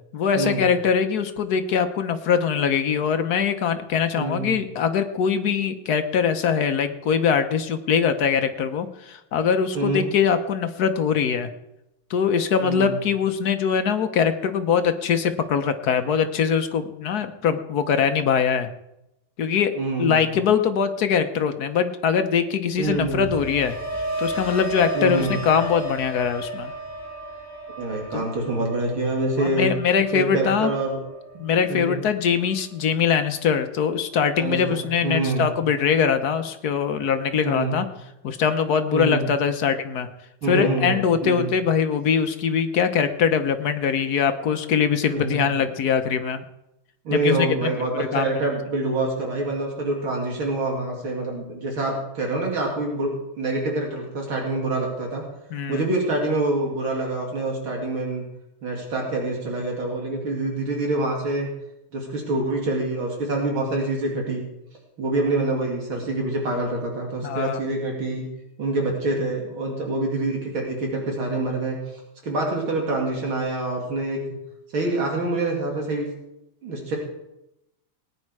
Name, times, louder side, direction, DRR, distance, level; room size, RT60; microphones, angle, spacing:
voice 1, 0.1-11.5 12.1-18.7 19.4-19.7 20.0-23.8 24.2-26.7 28.1-28.3 29.4-30.7 31.4-37.9 38.2-40.1 40.5-46.4 47.1-48.3 55.5-55.9 67.2-67.6, left 7 dB, 55° left, 8 dB, 1.2 m, -22 dB
voice 2, 4.2-4.6 9.7-10.0 12.6-13.0 19.7-20.3 22.8-23.2 24.9-25.4 27.8-29.7 30.1-31.0 31.7-32.0 34.4-35.5 37.4-37.7 38.9-39.2 40.4-41.5 45.1-45.7 47.0-53.1 53.4-55.2 55.7-58.2 58.6-61.5 61.9-64.4 65.0-68.2 68.6-71.8 72.2-74.2 74.7-76.1 76.6-77.0, right 2 dB, 65° right, 0 dB, 3.3 m, -26 dB
sound 1, 22.9-32.9 33.3-33.7, right 1 dB, 5° left, 3.9 m, -35 dB
19.0 x 9.9 x 4.7 m, 0.87 s
omnidirectional pair, 2.4 m